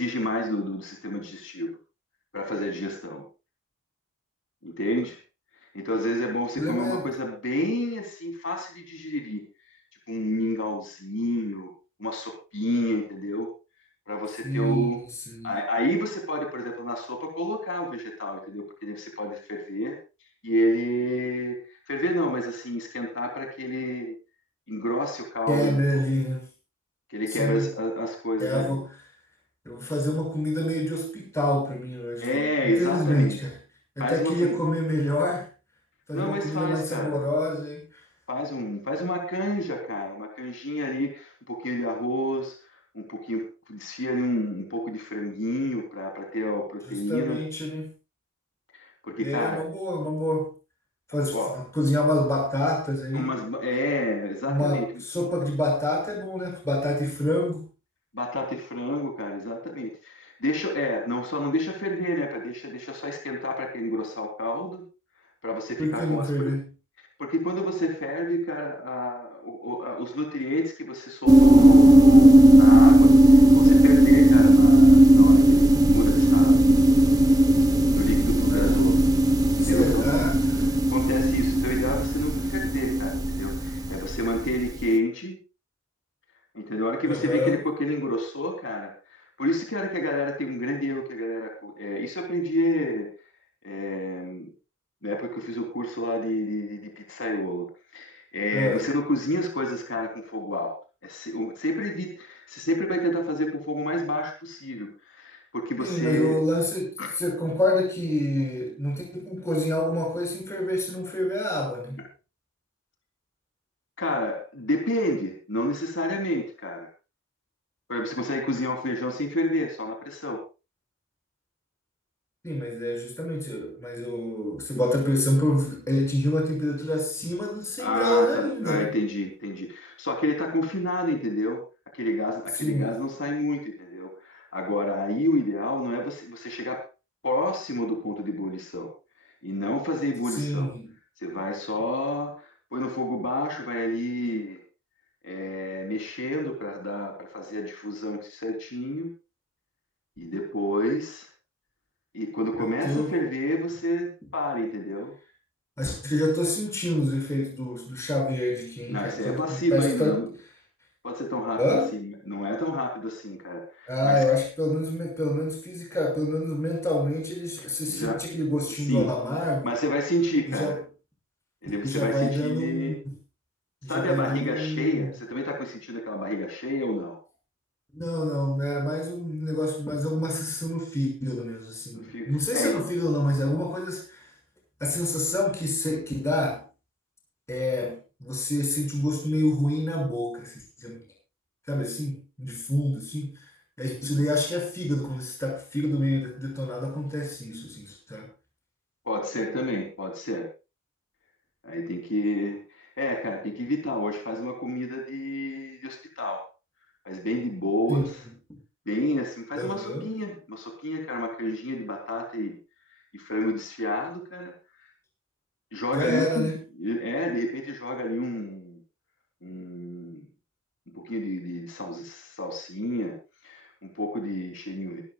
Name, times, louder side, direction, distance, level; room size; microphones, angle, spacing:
voice 1, 0.0-1.7 2.3-3.3 4.6-5.2 5.7-9.4 10.1-11.7 12.0-13.5 14.1-15.0 15.4-20.0 20.4-21.6 21.9-24.2 24.7-26.0 27.1-28.8 32.2-33.4 34.0-34.6 36.1-37.2 38.3-42.6 42.9-47.4 48.7-49.6 51.3-51.6 53.1-55.0 58.1-64.8 65.4-66.3 67.2-76.6 77.9-79.0 79.6-80.1 80.9-85.4 86.5-93.1 93.6-94.5 95.0-97.7 97.9-100.8 101.0-106.3 107.0-107.1 112.0-112.1 114.0-116.9 117.9-120.4 127.8-131.6 131.9-136.8 137.2-138.9 139.4-140.7 141.2-144.6 145.2-149.1 150.2-151.3 152.1-155.1 158.9-160.3 161.0-164.2 167.9-168.2 168.9-169.1 169.6-170.8 171.6-173.0 173.9-177.2 181.9-182.8 194.0-194.2 199.1-200.5 201.6-206.5 207.1-208.1 208.9-212.6 213.1-214.5 215.7-216.5 216.8-218.8 219.4-220.3 220.9-223.2 223.4-225.0, left 1 dB, 65° left, 3.4 m, -29 dB
voice 2, 6.6-7.1 14.4-15.0 15.3-15.6 25.5-26.5 27.4-27.7 28.4-28.9 29.7-33.5 34.0-35.5 36.1-37.8 46.9-47.9 49.2-50.5 51.1-53.3 54.5-57.6 65.8-66.7 78.5-79.0 79.6-80.8 87.1-87.6 98.5-98.9 105.8-106.9 107.2-112.0 122.4-128.9 132.6-132.9 140.4-140.9 152.6-153.1 155.8-160.2 161.6-162.0 163.9-169.7 170.5-170.8 171.8-173.2 173.8-175.1 177.9-184.2 184.8-186.6 187.5-191.0 191.7-193.4 193.8-198.3 207.9-208.0 208.5-208.6 209.6-210.1 215.9-216.6, left 1 dB, 15° left, 6.0 m, -27 dB
sound 1, 71.3-84.7, right 1 dB, 20° right, 0.9 m, -17 dB
24.0 x 12.5 x 2.4 m
head